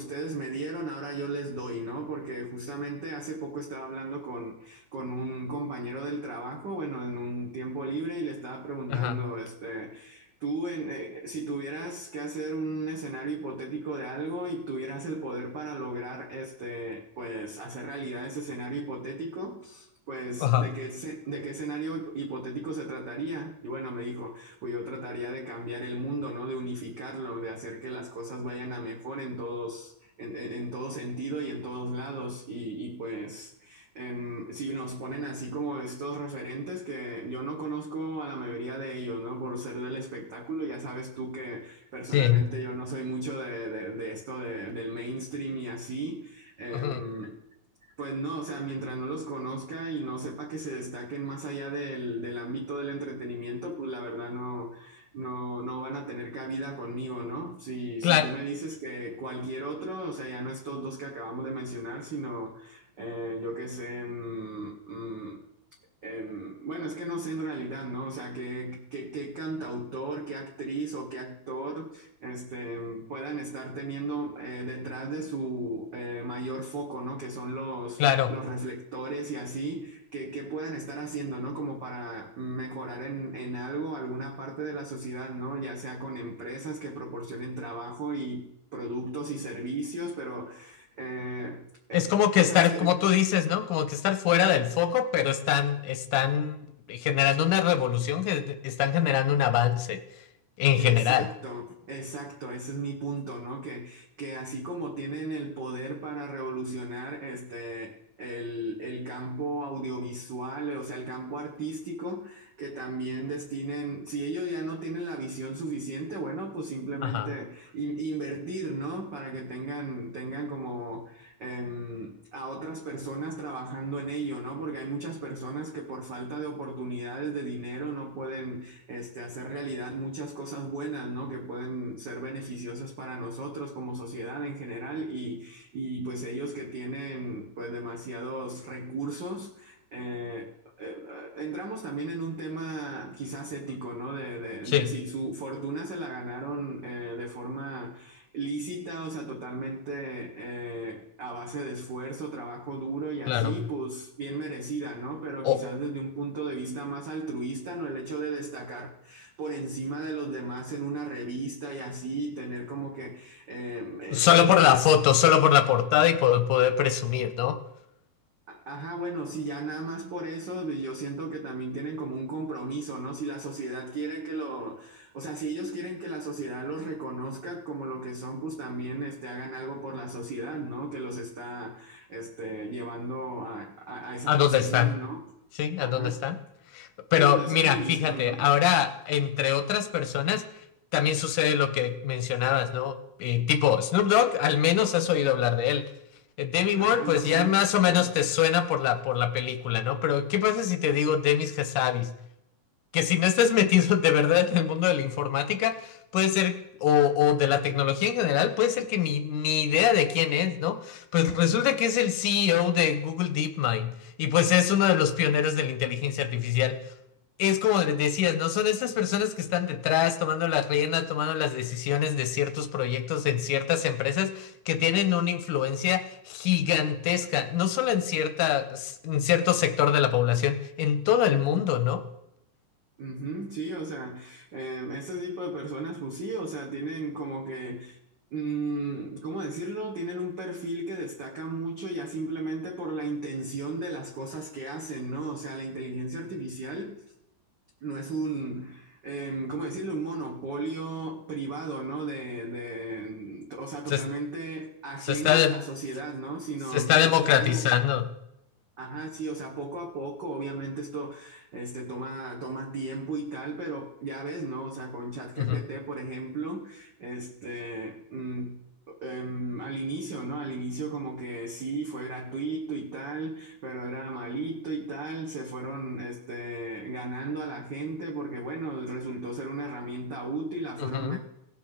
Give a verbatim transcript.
ustedes me dieron, ahora yo les doy, ¿no? Porque justamente hace poco estaba hablando con, con un compañero del trabajo, bueno, en un tiempo libre, y le estaba preguntando, Ajá. este, tú, en, eh, si tuvieras que hacer un escenario hipotético de algo y tuvieras el poder para lograr, este, pues, hacer realidad ese escenario hipotético, pues, Ajá. ¿de qué, ¿de qué escenario hipotético se trataría? Y bueno, me dijo, pues yo trataría de cambiar el mundo, ¿no? De unificarlo, de hacer que las cosas vayan a mejor en todos, en, en, en todo sentido y en todos lados. Y, y pues, eh, si nos ponen así como estos referentes, que yo no conozco a la mayoría de ellos, ¿no? Por ser del espectáculo, ya sabes tú que personalmente sí. yo no soy mucho de, de, de esto de, del mainstream y así. Eh, uh-huh. Pues no, o sea, mientras no los conozca y no sepa que se destaquen más allá del, del ámbito del entretenimiento, pues la verdad no, no, no van a tener cabida conmigo, ¿no? Si, claro. si tú me dices que cualquier otro, o sea, ya no estos dos que acabamos de mencionar, sino eh, yo qué sé, mmm, eh, bueno, es que no sé en realidad, ¿no? O sea, qué, qué, qué cantautor, qué actriz o qué actor este, puedan estar teniendo eh, detrás de su eh, mayor foco, ¿no? Que son los, claro. los reflectores y así, que, que puedan estar haciendo, ¿no? Como para mejorar en, en algo, alguna parte de la sociedad, ¿no? Ya sea con empresas que proporcionen trabajo y productos y servicios, pero... Eh, es como que estar, como tú dices, ¿no? Como que estar fuera del foco, pero están, están generando una revolución, que están generando un avance en general. Exacto, exacto, ese es mi punto, ¿no? Que, que así como tienen el poder para revolucionar este, el, el campo audiovisual, o sea, el campo artístico, que también destinen, si ellos ya no tienen la visión suficiente, bueno, pues simplemente in, invertir, ¿no? Para que tengan, tengan como eh, a otras personas trabajando en ello, ¿no? Porque hay muchas personas que por falta de oportunidades de dinero no pueden este, hacer realidad muchas cosas buenas, ¿no? Que pueden ser beneficiosas para nosotros como sociedad en general, y, y pues ellos que tienen pues demasiados recursos, eh, entramos también en un tema quizás ético, ¿no? De, de, sí. de si su fortuna se la ganaron eh, de forma lícita, o sea, totalmente eh, a base de esfuerzo, trabajo duro y claro. así, pues bien merecida, ¿no? Pero oh. quizás desde un punto de vista más altruista, ¿no? El hecho de destacar por encima de los demás en una revista y así, tener como que... Eh, solo por la foto, solo por la portada y poder, poder presumir, ¿no? Ajá, bueno, sí, ya nada más por eso yo siento que también tienen como un compromiso, ¿no? Si la sociedad quiere que lo... O sea, si ellos quieren que la sociedad los reconozca como lo que son, pues también este, hagan algo por la sociedad, ¿no? Que los está este, llevando a, a, a esa... ¿A dónde están? ¿No? Sí, ¿a dónde están? Pero mira, fíjate, ahora, entre otras personas, también sucede lo que mencionabas, ¿no? Eh, tipo, Snoop Dogg, al menos has oído hablar de él. Demi Moore, pues ya más o menos te suena por la, por la película, ¿no? Pero ¿qué pasa si te digo Demis Hassabis? Que si no estás metido de verdad en el mundo de la informática, puede ser, o, o de la tecnología en general, puede ser que ni, ni idea de quién es, ¿no? Pues resulta que es el C E O de Google DeepMind, y pues es uno de los pioneros de la inteligencia artificial. Es como decías, ¿no? Son estas personas que están detrás, tomando las riendas, tomando las decisiones de ciertos proyectos en ciertas empresas que tienen una influencia gigantesca, no solo en, cierta, en cierto sector de la población, en todo el mundo, ¿no? Uh-huh, sí, o sea, eh, este tipo de personas, pues sí, o sea, tienen como que... ¿cómo decirlo? Tienen un perfil que destaca mucho ya simplemente por la intención de las cosas que hacen, ¿no? O sea, la inteligencia artificial no es un, eh, ¿cómo decirlo? Un monopolio privado, ¿no? De, de o sea, totalmente ajeno a la sociedad, ¿no? Sino, se está democratizando. Ajá, sí, o sea, poco a poco, obviamente esto este, toma, toma tiempo y tal, pero ya ves, ¿no? O sea, con ChatGPT, uh-huh. por ejemplo, este... Mm, Um, al inicio, ¿no? Al inicio como que sí, fue gratuito y tal, pero era malito y tal, se fueron este, ganando a la gente porque, bueno, resultó ser una herramienta útil, la fueron uh-huh.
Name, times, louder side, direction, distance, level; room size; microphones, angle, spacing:
voice 1, 0.0-47.4 48.0-65.4 66.0-93.1 100.8-164.4 164.6-164.9 168.5-185.2 185.8-186.2 187.1-188.5 196.7-197.6 197.8-198.2 233.0-238.0 238.3-247.0 247.8-257.7 258.8-268.6 268.9-281.2, right 2 dB, 75° right, 1.0 m, -35 dB
voice 2, 42.1-42.4 46.7-47.0 58.0-58.3 78.0-78.3 91.9-96.6 96.9-100.0 100.6-101.3 117.0-117.3 144.7-144.9 153.3-153.6 155.4-155.6 164.1-167.6 184.3-184.9 185.6-186.4 186.7-190.4 190.9-195.9 196.4-202.1 202.9-206.5 206.8-216.8 217.4-232.0 253.9-254.0 255.0-255.5 256.7-258.1 265.4-265.6 280.8-281.2, left 11 dB, 85° left, 2.1 m, -24 dB
18.0 x 7.0 x 3.6 m
omnidirectional pair, 3.6 m